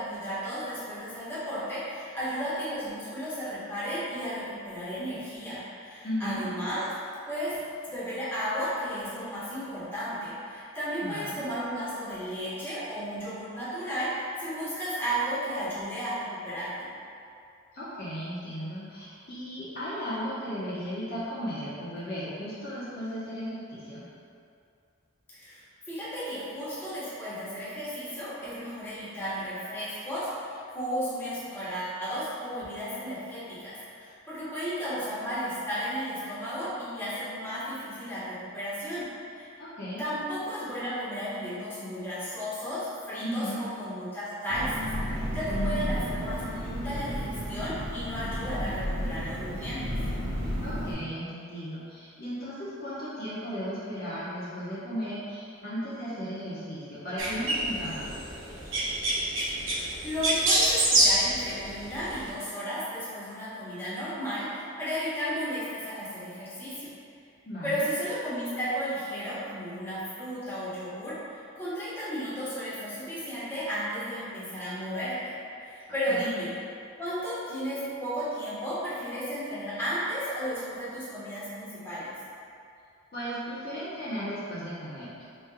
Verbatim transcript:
a cuidarnos después de hacer deporte ayuda a que los músculos se reparen y a recuperar energía. Además, puedes beber agua, que es lo más importante. También puedes tomar un vaso de leche o un yogur natural si buscas algo que ayude a recuperarte. Ok, entiendo. ¿Y hay algo que debería evitar comer o beber justo después de hacer ejercicio? Fíjate que justo después de hacer ejercicio es mejor evitar refrescos, jugos muy azucarados o bebidas energéticas, porque pueden causar malestar en el estómago y hacer más difícil la recuperación. Ok. Tampoco es bueno comer alimentos muy grasosos, fritos Ujú. o con muchas salsas, ya que pueden hacer más lenta la digestión y no ayudan a recuperar los nutrientes. Ok, entendido. ¿Y entonces cuánto tiempo debo esperar después de comer antes de hacer ejercicio para que no me sienta mal? Lo mejor es esperar entre una y dos horas después de una comida normal para evitar molestias al hacer ejercicio. Pero Vale. si solo comiste algo ligero, como una fruta o yogur, con treinta minutos suele ser suficiente antes de empezar a moverte. Pero Ok. dime, ¿cuánto tienes poco tiempo? ¿Prefieres entrenar antes o después de tus comidas principales? Pues prefiero entrenar después de comer.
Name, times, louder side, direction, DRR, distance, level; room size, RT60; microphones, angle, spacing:
voice 1, 0.0-7.6 7.9-16.9 25.3-39.0 39.3-39.5 40.0-50.0 59.4-66.9 67.6-75.3 75.6-76.5 77.0-82.1, equal, 10° left, -12 dB, 1.2 m, -34 dB
voice 2, 6.0-6.4 11.0-11.4 17.7-24.0 39.6-40.0 43.2-43.6 45.5-46.0 50.6-58.1 67.5-67.8 76.1-76.3 83.1-85.2, equal, 50° left, -10 dB, 0.9 m, -35 dB
Engine, 44.5-50.9, equal, 50° right, 0.9 m, -32 dB
sound 1, 57.2-62.3, right 1 dB, 70° right, 1.0 m, -26 dB
5.1 x 3.3 x 2.2 m, 2.5 s
head